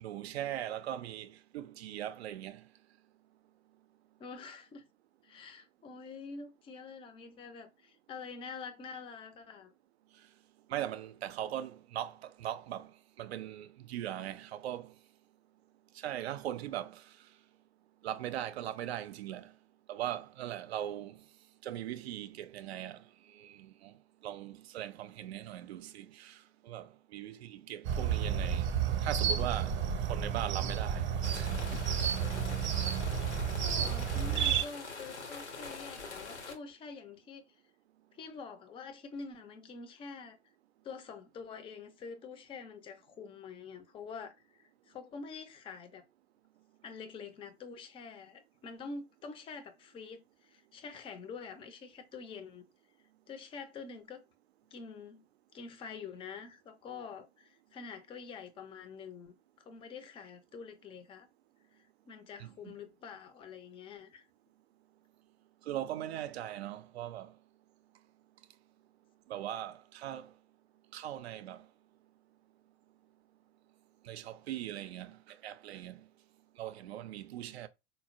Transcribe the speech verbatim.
หนูแช่แล้วก็มีลูกเจี๊ยบอะไรเงี้ยโอ้ยลูกเจี๊ยบเลยเหรอมีแต่แบบอะไรน่ารักน่ารักอะไม่แต่มันแต่เขาก็น็อกน็อกแบบมันเป็นเหยื่อไงเขาก็ใช่ถ้าคนที่แบบรับไม่ได้ก็รับไม่ได้จริงๆแหละแต่ว่านั่นแหละเราจะมีวิธีเก็บยังไงอ่ะอืมลองแสดงความเห็นให้หน่อยดูสิว่าแบบมีวิธีเก็บพวกนี้ยังไงถ้าสมมติว่าคนในบ้านรับไม่ได้ของที่แม่ก็ซื้อตู้แช่แยกแต่ว่าตู้แช่อย่างที่พี่บอกอะว่าอาทิตย์หนึ่งอะมันกินแค่ตัวสองตัวเองซื้อตู้แช่มันจะคุ้มไหมอะเพราะว่าเขาก็ไม่ได้ขายแบบอันเล็กๆนะตู้แช่มันต้องต้องแช่แบบฟรีซแช่แข็งด้วยอะไม่ใช่แค่ตู้เย็นตู้แช่ตู้หนึ่งก็กินกินไฟอยู่นะแล้วก็ขนาดก็ใหญ่ประมาณหนึ่งเขาไม่ได้ขายแบบตู้เล็กๆอะมันจะคุ้มหรือเปล่าอะไรเงี้ยคือเราก็ไม่แน่ใจเนาะว่าแบบแบบว่าถ้าเข้าในแบบใน Shopee อะไรเงี้ยในแอปอะไรเงี้ยเราเห็นว่ามันมีตู้แช่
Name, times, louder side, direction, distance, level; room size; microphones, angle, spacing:
voice 1, 0.0-2.6 10.7-12.9 13.2-14.9 16.0-17.0 18.0-19.5 19.9-21.2 21.6-23.0 23.3-23.9 24.2-28.7 29.0-29.8 30.1-31.9 62.4-62.7 65.7-67.3 69.3-70.3 70.9-71.6 74.0-76.0 76.6-77.7, right 12 dB, 65° right, 0.5 m, -40 dB
voice 2, 4.2-4.9 5.2-9.7 33.6-37.4 38.1-40.4 40.8-46.0 46.8-52.6 53.3-54.3 54.7-55.2 55.5-59.3 59.7-61.3 62.1-64.2, left 5 dB, 15° left, 0.4 m, -46 dB
sound 1, 27.8-34.6, right 8 dB, 35° right, 0.7 m, -31 dB
sound 2, 31.2-36.5, left 4 dB, 80° left, 0.8 m, -44 dB
4.0 x 2.0 x 2.4 m
figure-of-eight pair, 85°, 34 cm